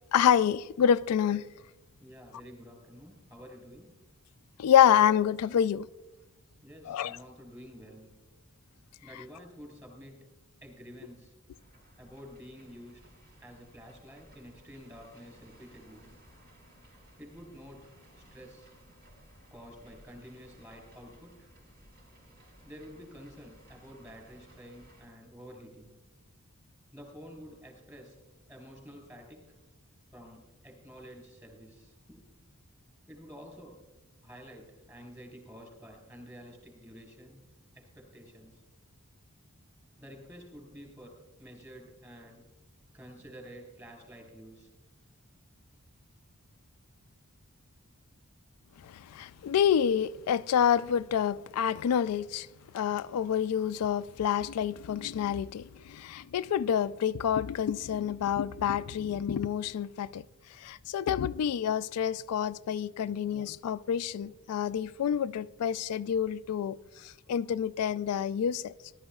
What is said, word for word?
Hi, good afternoon. Yeah, very good afternoon. How are you doing? Yeah, I'm good. How are you? Yes, I am also doing well. The device would submit a grievance about being used as a flashlight in extreme darkness repeatedly. It would note stress caused by continuous light output. There would be concern about battery strain and overheating. The phone would express emotional fatigue from acknowledged service. It would also highlight anxiety caused by unrealistic duration expectations. The request would be for measured and considerate flashlight use. The H R would uh, acknowledge uh, overuse of flashlight functionality. It would uh, record concern about battery and emotional fatigue. So there would be uh, stress caused by continuous operation. Uh, the phone would request schedule to intermittent uh, usage.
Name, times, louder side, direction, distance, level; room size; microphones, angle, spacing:
voice 1, 0.1-1.4 4.6-5.9 6.9-7.2 48.8-52.5 52.7-60.2 60.6-66.8 67.0-68.7, left 9 dB, 90° left, 0.3 m, -27 dB
voice 2, 2.0-4.0 6.6-8.2 9.0-10.3 10.6-11.3 12.0-13.1 13.4-16.1 17.2-18.7 19.5-21.5 22.6-26.0 26.9-28.2 28.5-29.5 30.1-32.3 33.1-33.9 34.2-37.4 37.7-38.6 40.0-42.5 42.9-44.7, equal, 15° right, 3.8 m, -50 dB
sound 1, 11.5-25.1, equal, 45° right, 5.1 m, -59 dB
19.5 x 12.0 x 2.3 m
head